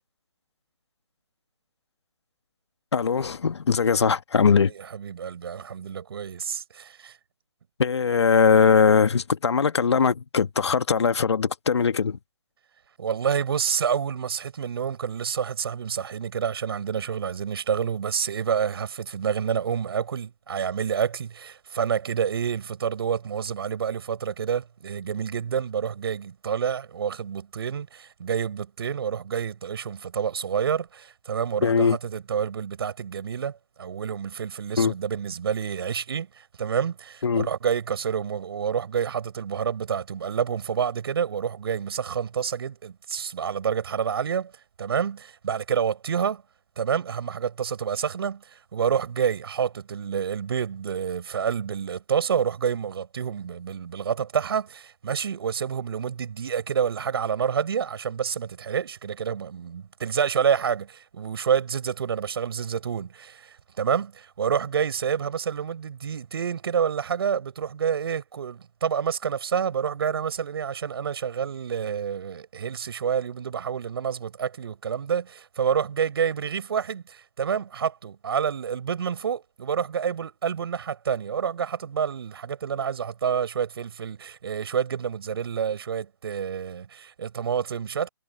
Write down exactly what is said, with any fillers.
الو، ازيك يا صاحبي؟ عامل ايه ايه؟ يا حبيب قلبي، انا الحمد لله كويس. ايه كنت عمال اكلمك، اتاخرت عليا في الرد، كنت بتعمل ايه كده؟ والله بص، اول ما صحيت من النوم كان لسه واحد صاحبي مصحيني كده عشان عندنا شغل عايزين نشتغله، بس ايه بقى هفت في دماغي ان انا اقوم اكل، هيعمل لي اكل. فانا كده ايه الفطار دوت مواظب عليه بقى لي فتره كده، إيه جميل جدا. بروح جاي طالع واخد بيضتين، جايب بيضتين واروح جاي طايشهم في طبق صغير. تمام، واروح جاي جميل. حاطط التوابل بتاعتي الجميله، اولهم الفلفل م- الاسود ده بالنسبه لي عشقي. تمام. م- واروح جاي كسرهم واروح جاي حاطط البهارات بتاعتي ومقلبهم في بعض كده، واروح جاي مسخن طاسه جد على درجه حراره عاليه. تمام. بعد كده اوطيها. تمام، اهم حاجه الطاسه تبقى سخنه. وبروح جاي حاطط ال- البيض في قلب الطاسه، واروح جاي مغطيهم بال- بالغطا بتاعها. ماشي، واسيبهم لمده دقيقه كده ولا حاجه على نار هاديه عشان بس ما تتحرقش، كده كده ما بتلزقش ولا اي حاجه. وشويه زيت زيتون، انا بشتغل بزيت زيتون. تمام. واروح جاي سايبها مثلا لمده دقيقتين كده ولا حاجه، بتروح جايه ايه كل- طبقه ماسكه نفسها. بروح جاي انا مثلا ايه عشان انا شغال هيلث شويه اليومين دول، بحاول ان انا اظبط اكلي والكلام ده. فبروح جاي جايب رغيف واحد. تمام، حاطه على ال- البيض من فوق، وبروح جاي قلبه قلبه الناحيه التانيه، واروح جاي حاطط بقى الحاجات اللي انا عايز احطها، شويه فلفل، آه، شويه جبنه موتزاريلا، شويه آه، طماطم، شويه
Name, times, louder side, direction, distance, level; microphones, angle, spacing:
voice 1, 2.9-4.7 7.8-12.2 31.6-32.0 34.8-34.9 37.2-37.5, left 6 dB, 65° left, 1.7 m, -20 dB
voice 2, 4.7-7.2 13.0-44.5 44.8-46.4 46.8-88.1, right 7 dB, 55° right, 6.1 m, -28 dB
figure-of-eight pair, 145°, 15 cm